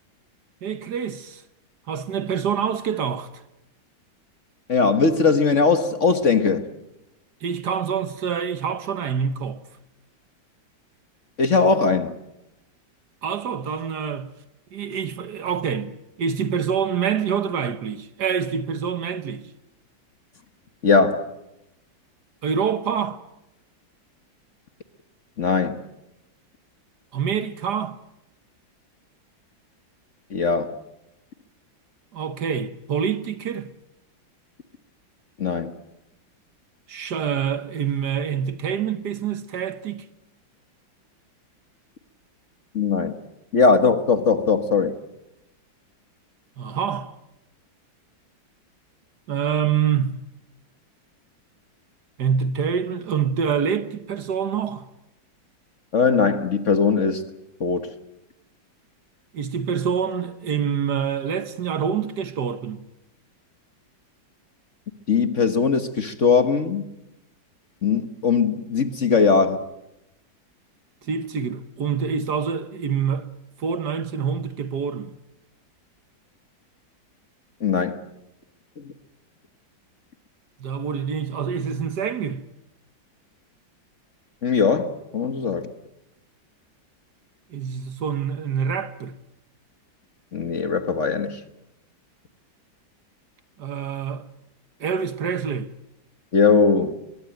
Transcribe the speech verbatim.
Hey Chris, hast du eine Person ausgedacht? Ja, willst du, dass ich mir eine aus ausdenke? Ich kann sonst, äh, ich habe schon einen im Kopf. Ich habe auch einen. Also, dann, äh, ich, ich- okay. Ist die Person männlich oder weiblich? Äh, ist die Person männlich? Ja, Europa, nein, Amerika? ja, Okay. Politiker? nein, Sch äh, im äh, Entertainment-Business tätig? nein. Ja, doch, doch, doch, doch, sorry. Aha. Ähm, Entertainment. Und äh, lebt die Person noch? Äh, nein, die Person ist tot. Ist die Person im äh, letzten Jahrhundert gestorben? Die Person ist gestorben hm, um siebziger Jahre. siebziger und ist also im, vor neunzehnhundert geboren. Nein, Da wurde die nicht, also ist es ein Sänger? ja, kann man so sagen. Ist es so ein, ein Rapper? Nee, Rapper war er nicht. Äh, Elvis Presley. Jo,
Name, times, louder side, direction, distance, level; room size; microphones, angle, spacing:
voice 1, 0.6-1.4 1.9-3.4 7.4-9.6 13.2-14.3 14.7-19.5 22.4-23.2 27.1-27.9 32.1-33.7 36.9-40.0 46.6-47.2 49.3-50.3 52.2-54.9 59.3-62.8 71.0-73.3 73.6-75.1 80.6-82.4 87.5-89.1 93.6-94.2 94.8-95.7, right 7 dB, 60° right, 1.6 m, -26 dB
voice 2, 4.7-6.7 11.4-12.2 20.8-21.3 25.4-25.8 30.3-30.8 35.4-35.7 42.7-43.2 43.5-45.0 55.9-57.3 57.6-57.9 65.1-66.8 67.8-69.6 77.6-78.0 78.8-78.9 84.4-85.7 90.3-91.4 96.3-97.0, left 4 dB, 40° left, 1.5 m, -20 dB
22.5 x 21.5 x 9.1 m
omnidirectional pair, 2.1 m